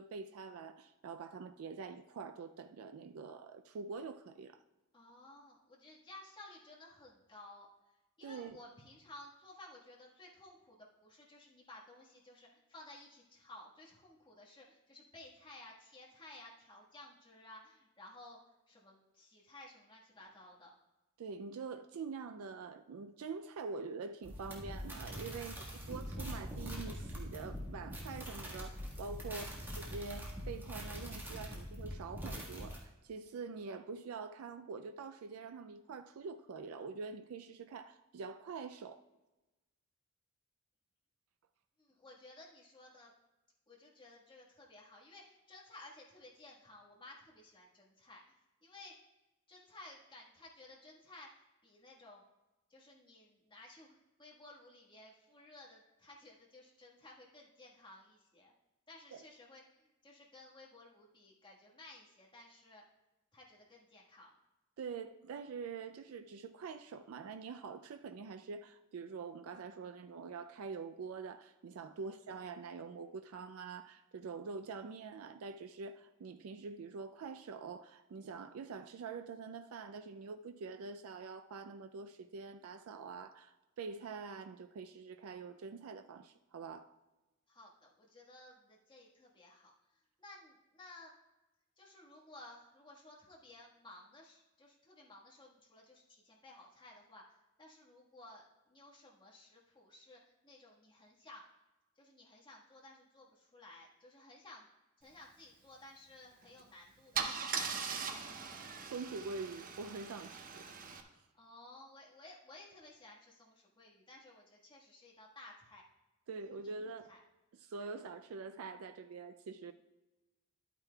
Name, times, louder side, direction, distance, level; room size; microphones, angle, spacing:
voice 1, 0.0-4.6 8.2-8.6 21.2-39.0 59.1-59.2 64.8-87.0 108.8-110.6 116.3-117.1 117.5-119.7, right 4 dB, 70° right, 0.4 m, -45 dB
voice 2, 4.9-18.4 18.7-20.7 25.3-25.7 41.8-43.1 43.7-48.3 48.6-48.9 49.5-51.3 51.6-52.2 52.7-58.5 58.9-62.8 63.3-64.3 87.5-91.1 91.8-101.4 102.0-104.7 105.0-107.9 110.3-110.5 111.4-115.8 116.6-116.8 117.1-117.2, left 2 dB, 20° left, 1.5 m, -56 dB
Walking On Ice, 24.2-32.8, equal, 10° right, 1.6 m, -43 dB
Car / Engine starting / Idling, 106.4-106.6 107.1-111.0, right 6 dB, 40° right, 0.7 m, -40 dB
11.5 x 8.9 x 2.3 m
head